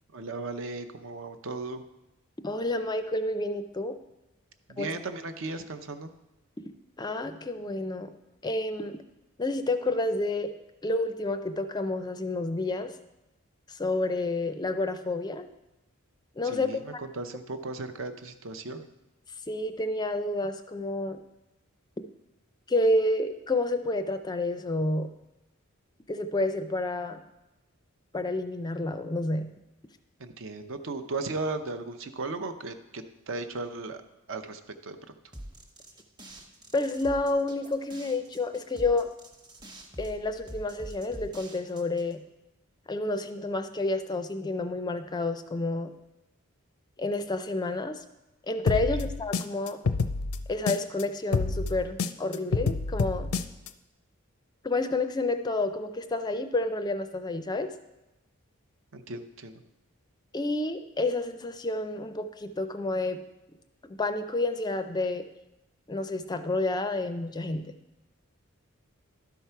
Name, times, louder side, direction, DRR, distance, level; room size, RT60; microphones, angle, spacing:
voice 1, 0.1-1.8 4.7-6.1 16.4-18.9 30.2-34.0 34.3-35.0 48.8-49.1 58.9-59.6, right 3 dB, 60° right, 7 dB, 0.7 m, -36 dB
voice 2, 2.4-4.0 4.8-4.9 7.0-8.1 8.4-9.0 9.4-10.5 10.8-12.9 13.7-15.5 16.4-17.0 19.5-21.2 22.7-25.1 26.1-27.2 28.1-29.5 36.7-39.1 40.0-42.2 42.9-45.9 47.0-48.0 48.5-49.8 50.5-53.3 54.6-57.7 60.3-63.2 63.8-65.3 65.9-67.7, left 2 dB, 20° left, 9 dB, 0.4 m, -29 dB
sound 1, 35.3-42.1, right 1 dB, 20° right, 0.9 m, -45 dB
sound 2, 48.7-51.0 51.3-53.7, left 4 dB, 90° left, 0.5 m, -28 dB
12.0 x 4.6 x 5.6 m, 0.95 s
head